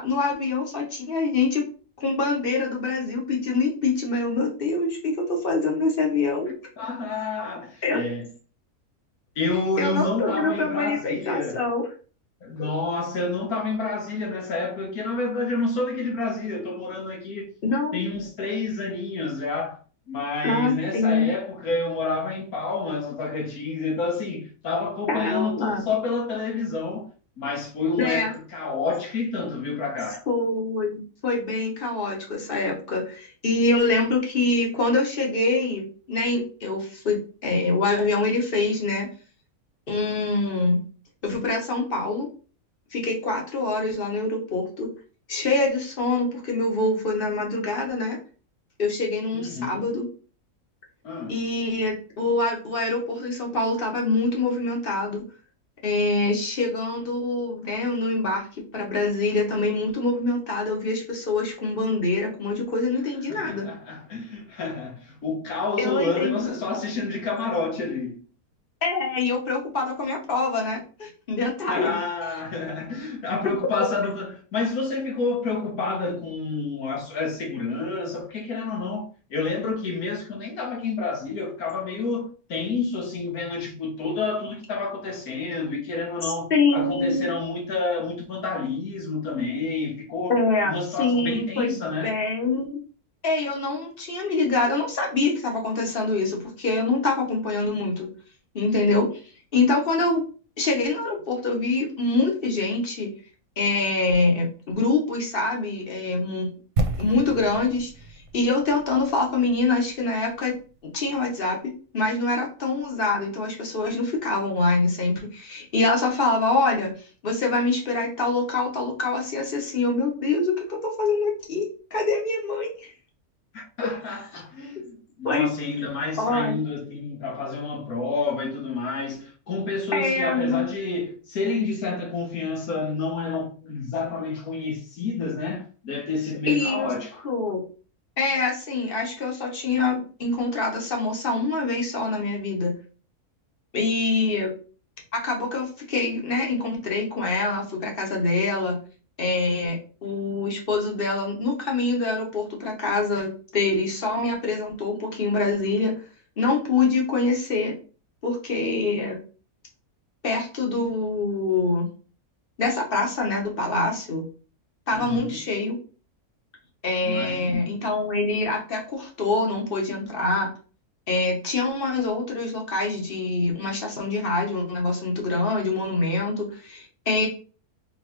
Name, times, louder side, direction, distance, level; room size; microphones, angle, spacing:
voice 1, 0.0-1.6 2.0-6.5 7.8-8.0 9.8-11.9 12.6-12.7 17.6-18.1 20.4-21.3 25.1-25.8 28.0-28.3 30.3-39.1 39.9-40.8 41.2-42.3 42.9-44.9 45.3-48.2 48.8-50.1 51.3-55.2 55.8-58.5 58.7-63.7 65.8-66.4 68.8-71.9 86.5-87.3 90.3-92.8 93.2-98.1 98.5-99.1 99.5-100.2 100.6-103.1 103.6-106.5 107.0-107.9 108.3-110.5 110.8-111.6 111.9-116.9 117.2-122.9 125.2-125.5 126.2-126.6 129.9-130.7 136.5-136.9 137.2-137.6 138.2-142.7 143.7-144.5 145.1-148.8 149.2-155.9 156.4-157.7 158.2-159.2 160.2-161.9 162.6-164.2 164.9-165.8 166.8-170.5 171.1-177.3, left 3 dB, 40° left, 1.2 m, -25 dB
voice 2, 6.8-8.3 9.4-11.6 12.4-17.5 17.9-19.8 20.1-27.1 27.4-30.2 49.3-49.9 51.0-51.3 63.3-68.2 71.7-90.4 90.7-92.1 123.5-137.2 164.9-165.4 167.0-167.7, left 3 dB, 75° left, 1.5 m, -29 dB
sound 1, 106.8-110.7 111.0-111.1, right 2 dB, 70° right, 1.2 m, -32 dB
4.2 x 3.0 x 3.0 m
omnidirectional pair, 1.6 m